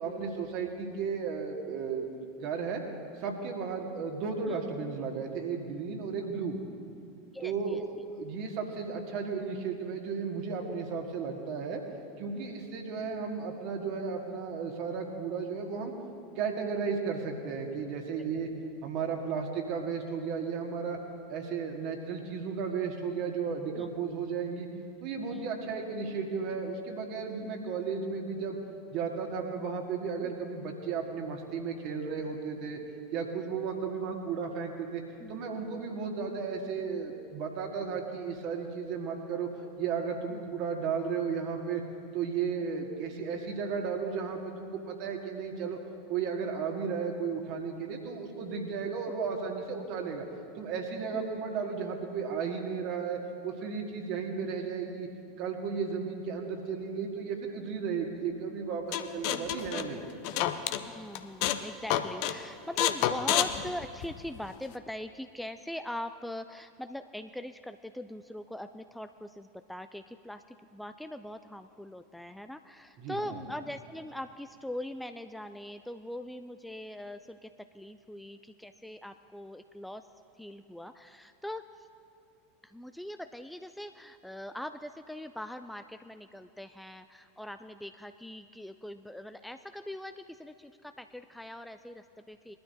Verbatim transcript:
तो अपनी सोसाइटी के घर है सबके बाहर दो दो डस्टबिन लगाए थे, एक ग्रीन और एक ब्लू। तो ये सबसे अच्छा जो इनिशिएटिव है जो ये मुझे अपने हिसाब से लगता है, क्योंकि इससे जो है हम अपना जो है अपना सारा कूड़ा जो है वो हम कैटेगराइज कर सकते हैं कि जैसे ये हमारा प्लास्टिक का वेस्ट हो गया, ये हमारा ऐसे नेचुरल चीज़ों का वेस्ट हो गया जो डिकम्पोज हो जाएंगी। तो ये बहुत ही अच्छा एक इनिशिएटिव है। उसके बगैर भी मैं कॉलेज में भी जब जाता था, मैं वहाँ पे भी अगर कभी बच्चे अपनी मस्ती में खेल रहे होते थे या कुछ वो वहाँ कभी वहाँ कूड़ा फेंकते थे, तो मैं उनको भी बहुत ज़्यादा ऐसे बताता था कि ये सारी चीज़ें मत करो, ये अगर तुम कूड़ा डाल रहे हो यहाँ पे तो ये ऐसी ऐसी जगह डालो जहाँ पे तुमको पता है कि नहीं चलो कोई अगर आ भी रहा है कोई उठाने के लिए तो उसको दिख जाएगा और वो आसानी से उठा लेगा। तुम ऐसी जगह पे मत डालो जहाँ पे कोई आ ही नहीं रहा है, वो फिर ये चीज़ यहीं पे रह जाएगी, कल को ये ज़मीन के अंदर चली गई तो ये फिर उधरी रहेगी, ये कभी वापस निकलने वाली है नहीं। एग्जैक्टली, मतलब बहुत अच्छी अच्छी बातें बताई कि कैसे आप मतलब एंकरेज करते थे दूसरों को अपने थॉट प्रोसेस बता के कि प्लास्टिक वाकई में बहुत हार्मफुल होता है है ना। तो और जैसे आपकी स्टोरी मैंने जाने तो वो भी मुझे अ, सुन के तकलीफ हुई कि कैसे आपको एक लॉस फील हुआ। तो मुझे ये बताइए जैसे अ, आप जैसे कहीं बाहर मार्केट में निकलते हैं और आपने देखा कि, कि कोई ब- मतलब ऐसा कभी हुआ कि किसी ने चिप्स का पैकेट खाया और ऐसे ही रास्ते पे फेंक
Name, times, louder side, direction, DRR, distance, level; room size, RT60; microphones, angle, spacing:
voice 1, 0.0-2.8 3.2-6.6 7.4-11.8 12.2-15.9 16.3-18.5 18.8-21.0 21.3-24.7 25.0-28.6 28.9-32.8 33.1-35.0 35.3-39.5 39.8-41.8 42.1-45.8 46.1-50.2 50.5-55.1 55.4-60.0 73.0-73.4, right 5 dB, 50° right, 2 dB, 1.8 m, -34 dB
voice 2, 7.3-7.8 12.3-12.6 18.2-18.3 23.8-23.9 25.3-25.5 30.2-30.3 35.2-35.3 40.3-40.5 51.1-51.4 59.3-59.5 60.8-80.1 80.4-81.9 82.6-92.6, left 1 dB, 5° left, 8 dB, 0.4 m, -42 dB
sound 1, 58.9-60.8 61.2-61.6 61.9-62.4 62.8-64.4, left 11 dB, 50° left, 0.6 m, -29 dB
21.5 x 12.0 x 2.8 m, 2.4 s
figure-of-eight pair, 80°, 0 cm